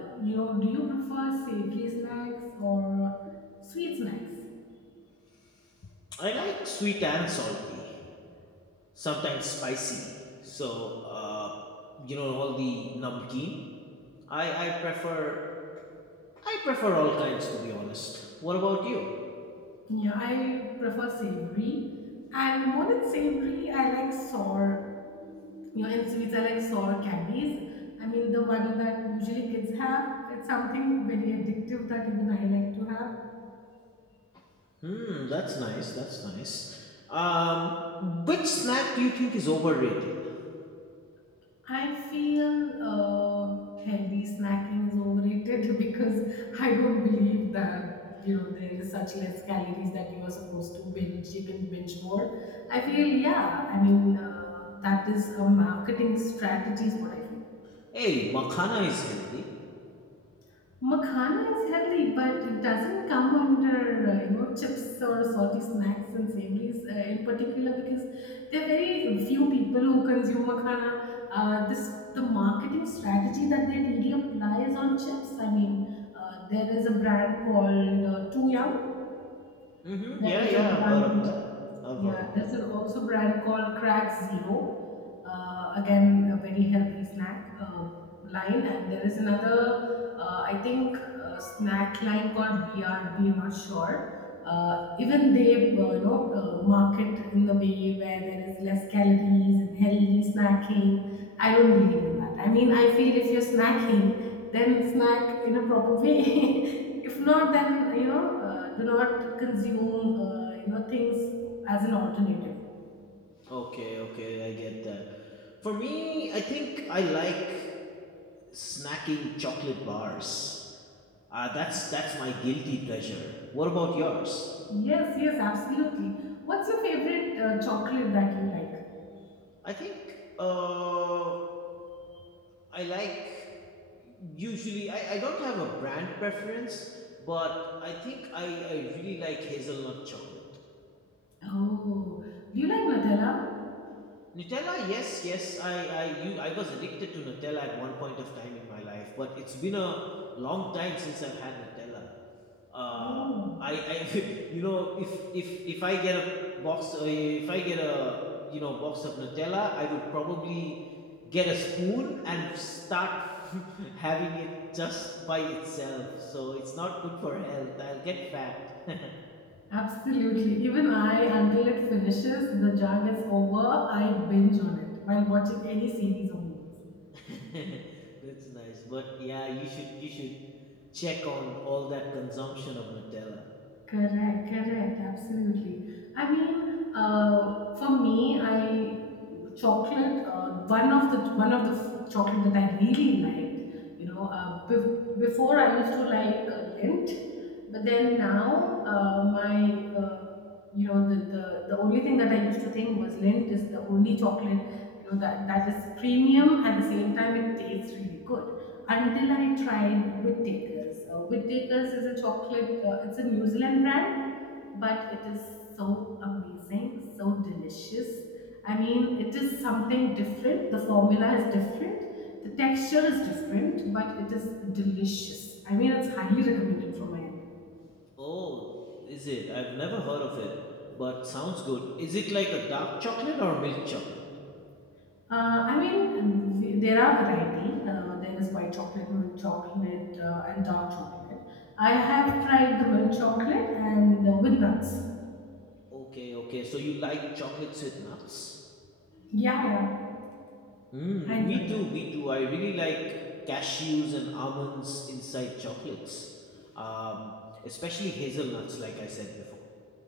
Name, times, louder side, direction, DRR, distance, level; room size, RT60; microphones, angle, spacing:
voice 1, 0.0-3.2 3.7-4.2 19.9-22.0 22.3-24.9 25.7-27.7 28.0-33.2 41.7-47.9 48.2-57.4 60.8-78.9 80.1-81.3 82.0-84.8 85.2-87.9 88.2-94.1 94.4-111.4 111.6-112.6 124.0-124.1 124.7-128.8 141.4-142.3 142.5-143.6 152.9-153.6 169.7-176.7 183.9-189.0 189.3-193.6 194.0-197.2 197.7-200.3 200.7-208.5 208.9-214.2 214.7-215.5 215.8-218.2 218.6-222.1 222.4-227.4 235.3-245.0 249.3-250.1 251.3-251.8, left 2 dB, 65° left, 0 dB, 0.6 m, -27 dB
voice 2, 3.3-3.6 6.1-8.0 8.9-11.5 12.0-13.5 14.3-15.4 16.4-19.1 24.5-24.6 24.8-26.1 27.0-27.1 28.0-28.1 34.8-37.7 38.0-40.4 57.6-59.5 79.8-81.3 81.8-82.5 113.4-117.7 118.5-120.6 121.3-124.5 129.6-131.4 132.7-133.5 134.2-137.6 137.8-140.4 144.3-150.0 150.4-152.1 152.7-153.3 153.6-156.3 156.6-160.7 161.3-168.5 168.9-169.2 177.1-180.3 180.9-183.5 205.1-205.2 228.2-228.7 229.0-230.5 231.0-234.2 245.9-248.6 249.1-249.4 250.9-253.0 253.5-256.3 256.5-257.3 257.6-259.6, left 1 dB, 20° left, -3 dB, 0.6 m, -33 dB
13.0 x 10.0 x 3.1 m, 2.5 s
head